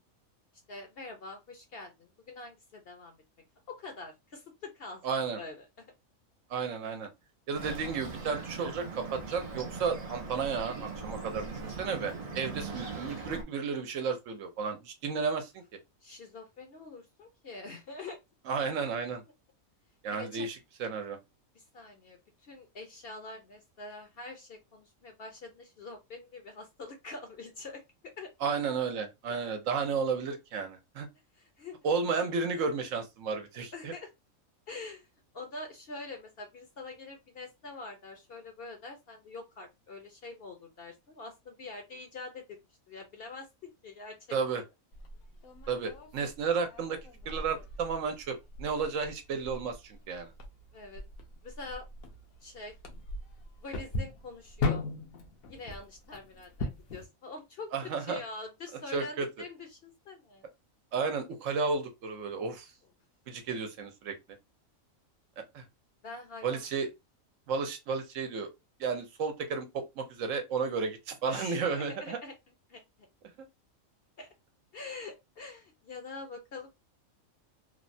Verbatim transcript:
İşte merhaba, hoş geldin. Bugün hangisiyle devam etmek? O kadar. Kısıtlı kalacak Aynen. böyle. Aynen aynen. Ya da dediğin gibi bir tane tuş olacak, kapatacaksın. Yoksa tantana ya, akşama kadar düşünsene be. Evdesin, sürekli birileri bir şeyler söylüyor falan. Hiç dinlenemezsin ki. Şizofreni olursun ki. Aynen aynen. Yani Geçen değişik bir senaryo. bir saniye. Bütün eşyalar, nesneler, her şey konuşmaya başladığında şizofreni diye bir hastalık kalmayacak. Aynen öyle. Aynen öyle. Daha ne olabilir ki yani? Olmayan birini görme şansım var bir tek. O da şöyle, mesela biri sana gelir, bir nesne var der, şöyle böyle der, sen de yok artık öyle şey mi olur dersin, ama aslında bir yerde icat edilmiştir ya, bilemezsin ki gerçekten. Tabii. Tabii. Nesneler hakkındaki fikirler artık tamamen çöp. Ne olacağı hiç belli olmaz çünkü yani. Evet. Mesela şey, valizin konuşuyor. Yine yanlış terminalden gidiyorsun. O çok kötü ya. De Çok kötü. söylendiklerini düşünsene. Aynen ukala oldukları böyle. Of. Gıcık ediyor seni sürekli. Ben Valiz hayvan şey valiz, valiz şey diyor. Yani sol tekerim kopmak üzere ona göre git falan diyor öyle. ya da bakalım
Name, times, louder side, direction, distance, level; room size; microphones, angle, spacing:
voice 1, 0.7-3.2 3.7-5.0 5.4-5.9 16.0-18.2 20.1-20.5 21.5-27.8 28.2-28.3 31.3-31.8 33.7-34.1 34.7-35.1 35.3-42.6 42.9-44.6 50.7-51.0 51.4-51.8 52.4-52.8 53.6-54.8 55.5-60.4 66.0-66.7 71.3-72.3 72.7-72.8 74.2-74.3 74.7-76.7, left 3 dB, 55° left, 0.7 m, -45 dB
voice 2, 5.0-5.4 6.5-7.1 7.5-11.4 11.8-15.6 18.5-19.2 20.0-21.2 28.4-31.1 31.8-33.9 44.3-44.6 45.7-47.0 47.3-50.3 57.7-58.2 58.9-59.3 60.9-62.7 63.3-64.1 65.4-65.6 66.4-66.9 67.5-68.5 68.8-72.2, right 5 dB, 70° right, 1.0 m, -33 dB
Bird, 7.5-13.4, right 4 dB, 55° right, 0.4 m, -40 dB
sound 1, 44.9-57.0, left 3 dB, 80° left, 1.1 m, -39 dB
3.1 x 2.1 x 2.5 m
omnidirectional pair, 1.4 m